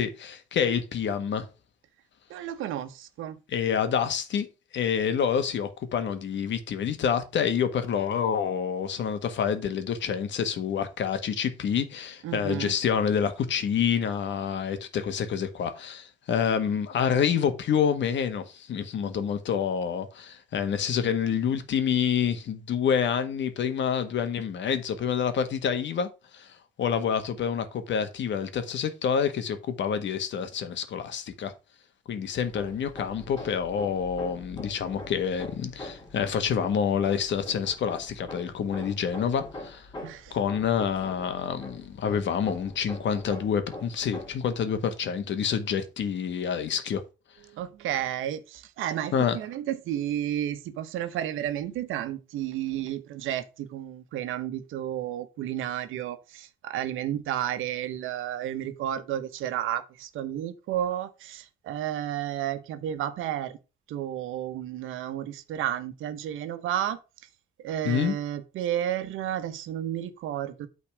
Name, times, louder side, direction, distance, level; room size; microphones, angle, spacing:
voice 1, 0.0-1.5 3.5-4.5 4.7-31.5 32.1-39.9 40.3-47.0 49.1-49.4 67.8-68.2, left 7 dB, 65° left, 1.6 m, -27 dB
voice 2, 2.3-3.3 12.2-12.7 40.0-40.4 47.5-63.5 63.9-67.0 67.6-70.7, right 11 dB, 90° right, 1.1 m, -32 dB
Hammer, 32.4-44.5, left 1 dB, 20° left, 3.0 m, -43 dB
8.8 x 4.2 x 6.2 m
cardioid pair, 90°, 20 cm